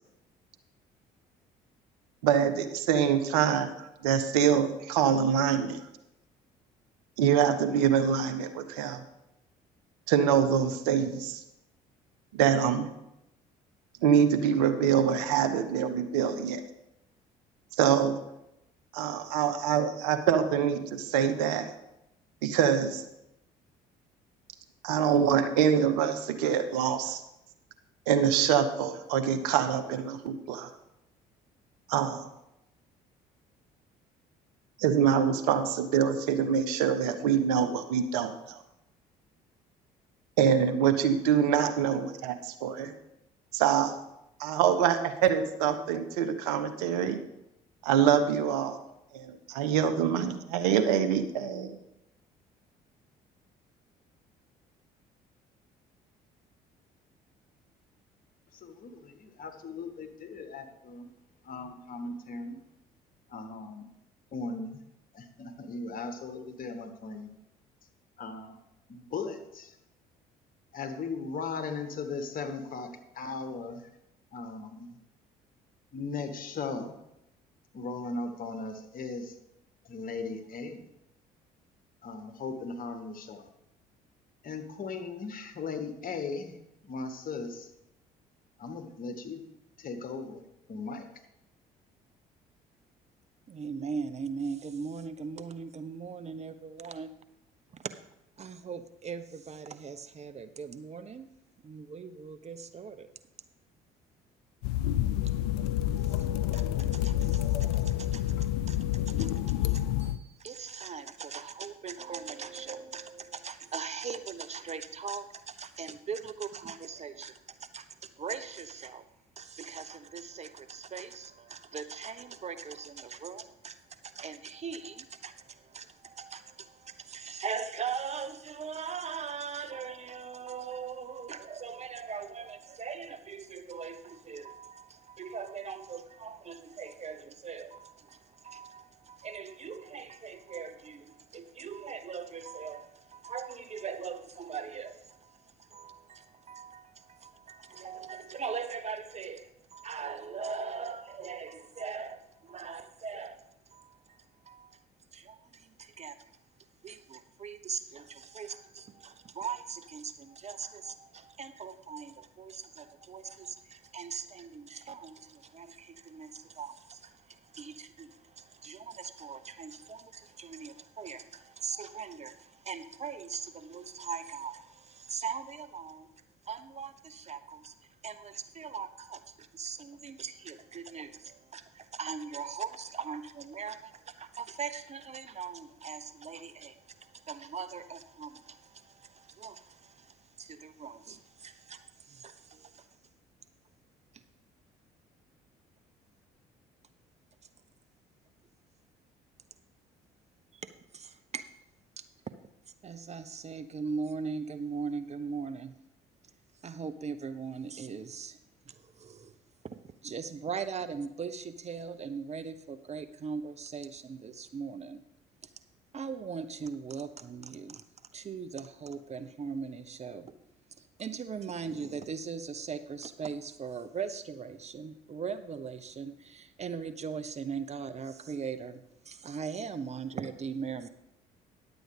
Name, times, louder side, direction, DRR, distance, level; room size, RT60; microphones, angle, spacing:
voice 1, 2.2-5.8 7.2-9.0 10.1-11.4 12.3-12.9 14.0-16.6 17.7-18.1 18.9-21.7 22.4-23.0 24.8-27.2 28.1-30.7 31.9-32.3 34.8-38.6 40.4-42.9 43.5-43.9 44.4-47.2 47.8-48.8 49.1-51.7, right 8 dB, 75° right, 9 dB, 0.8 m, -25 dB
voice 2, 58.5-61.1 61.4-62.6 63.3-63.9 64.3-64.8 65.1-67.3 68.2-68.6 68.9-69.7 70.7-73.9 74.3-75.0 75.9-76.9 77.7-79.4 79.8-80.8 82.0-83.5 84.4-86.6 86.8-87.7 88.6-89.4 89.8-90.4 90.7-91.1, left 4 dB, 45° left, 7 dB, 1.5 m, -38 dB
voice 3, 93.5-97.2 97.8-97.9 98.4-101.3 101.6-103.1 106.5-106.6 106.9-108.2 108.7-108.8 109.1-117.9 118.2-119.0 119.4-123.8 124.0-145.4 145.7-153.4 153.7-154.2 154.5-154.7 155.1-156.2 156.8-176.1 176.5-177.7 178.0-192.8 200.9-201.4 202.8-205.7 206.6-208.4 208.7-209.3 209.6-209.8 210.0-215.0 215.9-217.8 218.1-220.3 221.0-230.9, right 6 dB, 35° right, 11 dB, 0.7 m, -40 dB
sound 1, 104.6-110.2, left 13 dB, 75° left, 0.5 m, -28 dB
10.5 x 7.9 x 4.9 m, 0.84 s
hypercardioid pair, 55°, 20 cm